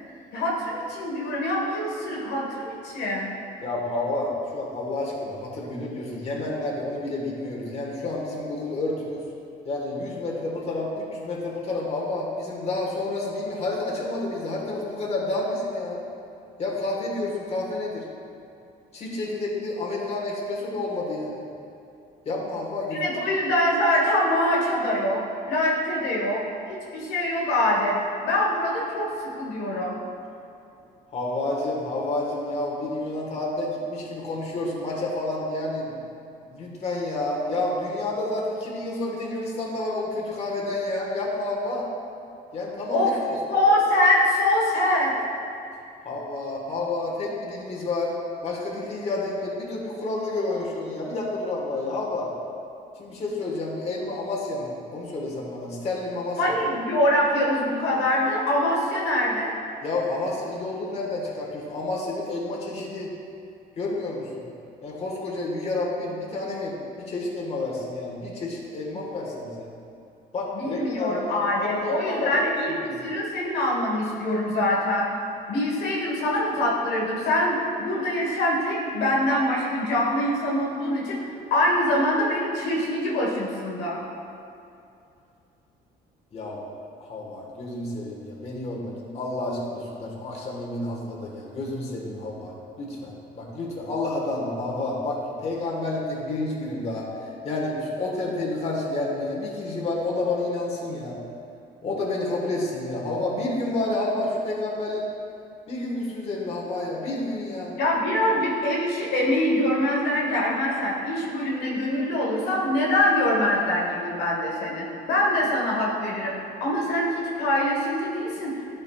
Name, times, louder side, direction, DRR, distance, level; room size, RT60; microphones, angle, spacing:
voice 1, 0.3-3.3 22.9-25.2 25.5-26.4 26.7-28.0 28.2-30.0 42.9-43.1 43.5-45.1 56.4-59.5 70.5-75.1 75.5-81.2 81.5-84.0 107.8-116.3 116.6-118.6, left 1 dB, 80° left, -3 dB, 1.4 m, -24 dB
voice 2, 3.6-9.2 9.6-16.0 16.6-18.0 18.9-21.5 22.2-23.1 31.1-36.0 36.5-41.9 42.5-43.4 46.0-48.1 48.4-52.3 53.0-56.5 59.8-63.1 63.7-64.5 64.8-69.7 70.3-72.5 72.8-73.0 86.3-86.7 87.1-97.0 97.4-101.2 101.8-105.0 105.7-107.8, left 2 dB, 40° left, -3 dB, 1.5 m, -30 dB
12.0 x 5.2 x 2.4 m, 2.6 s
cardioid pair, 110°, 17 cm